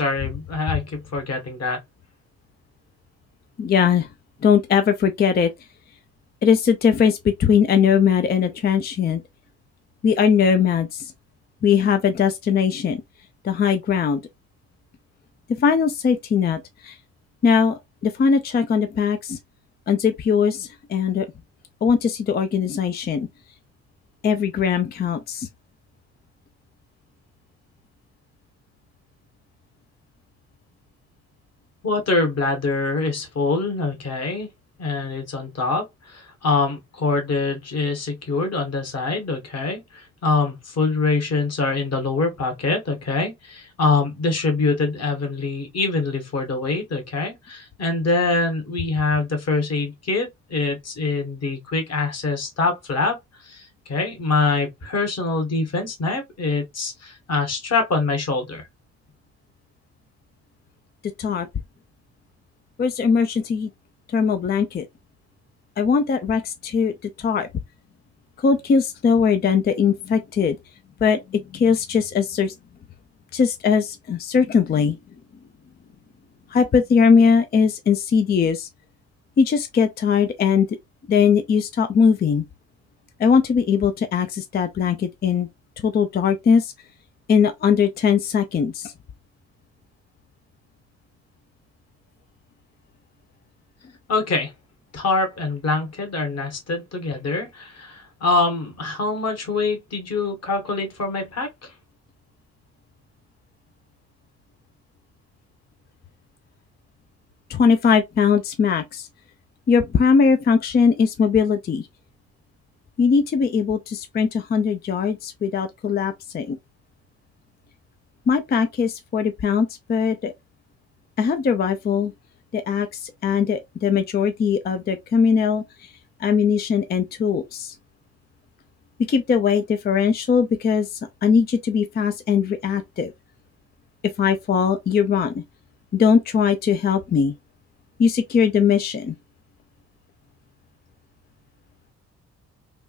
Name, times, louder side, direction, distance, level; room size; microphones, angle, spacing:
voice 1, 0.0-1.8 31.8-34.5 34.8-53.2 53.4-58.6 94.1-94.5 94.9-101.5, left 3 dB, 40° left, 1.3 m, -24 dB
voice 2, 3.6-4.1 4.4-5.5 6.4-9.2 10.0-11.1 11.6-13.0 13.4-14.2 15.6-17.0 17.4-19.4 19.9-21.3 21.8-23.3 24.2-25.5 61.2-61.5 62.8-63.7 64.1-64.9 65.8-66.9 67.2-67.5 68.4-70.6 71.0-72.5 73.3-75.0 76.5-78.7 79.4-80.7 81.1-82.4 83.2-85.5 85.8-86.7 87.3-88.9 107.5-109.1 109.7-111.8 113.0-116.6 118.3-120.3 121.2-122.1 122.5-125.6 126.2-127.7 129.1-130.9 131.2-133.1 134.2-135.4 135.9-137.3 138.0-139.1, left 6 dB, 25° left, 0.5 m, -20 dB
3.4 x 2.2 x 2.4 m
hypercardioid pair, 45°, 38 cm